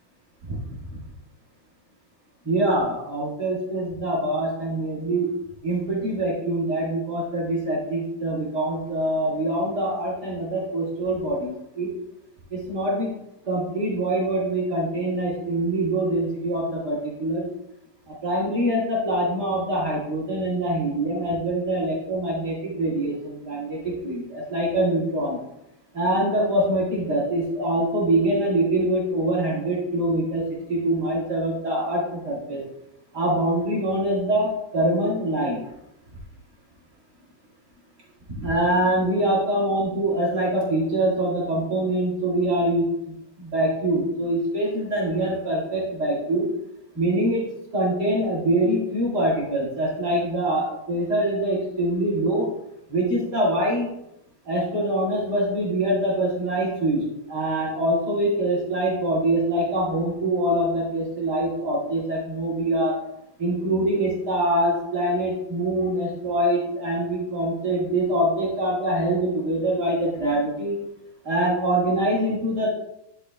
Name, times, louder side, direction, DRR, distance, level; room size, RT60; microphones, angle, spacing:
voice 1, 2.4-5.3 5.6-11.9 12.5-13.1 13.5-17.4 18.2-25.4 25.9-32.6 33.1-35.6 38.3-42.9 43.4-46.5 46.9-52.5 52.9-53.9 54.4-62.9 63.4-70.8 71.2-72.7, right 1 dB, 45° right, -6 dB, 1.3 m, -24 dB
10.5 x 6.1 x 2.2 m, 0.81 s
omnidirectional pair, 4.4 m